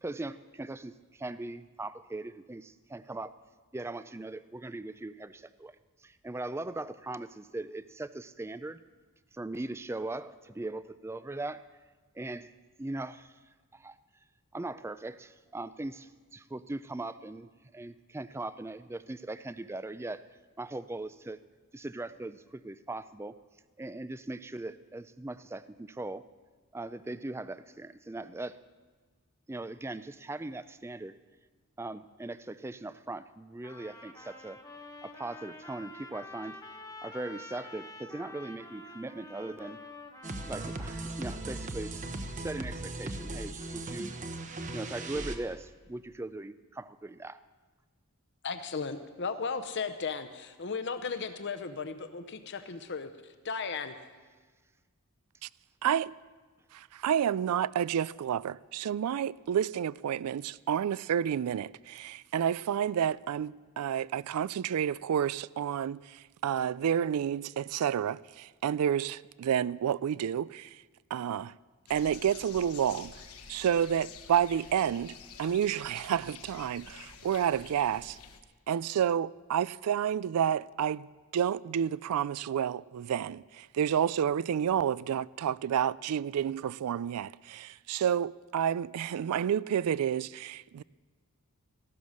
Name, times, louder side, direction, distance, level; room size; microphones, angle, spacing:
voice 1, 0.0-3.3 3.7-8.8 9.3-11.6 12.2-12.5 12.8-13.4 13.7-14.0 14.5-20.2 20.6-21.4 21.7-23.3 23.8-26.2 26.7-28.6 29.5-31.2 31.8-34.6 35.0-36.6 37.0-39.8 40.5-42.0 42.4-44.2 44.7-47.4, right 2 dB, 10° right, 0.3 m, -40 dB
Trumpet, 33.6-41.4, left 2 dB, 15° left, 1.1 m, -48 dB
sound 1, 40.2-45.4, right 2 dB, 35° right, 1.0 m, -38 dB
voice 2, 48.4-53.1 53.4-54.0, left 5 dB, 50° left, 0.7 m, -35 dB
voice 3, 55.8-56.1 56.7-70.8 71.1-71.5 71.9-73.2 73.5-78.2 78.7-81.1 81.3-90.8, right 9 dB, 85° right, 0.3 m, -30 dB
sound 2, 71.9-78.4, left 6 dB, 80° left, 1.2 m, -49 dB
14.5 x 12.5 x 6.4 m
head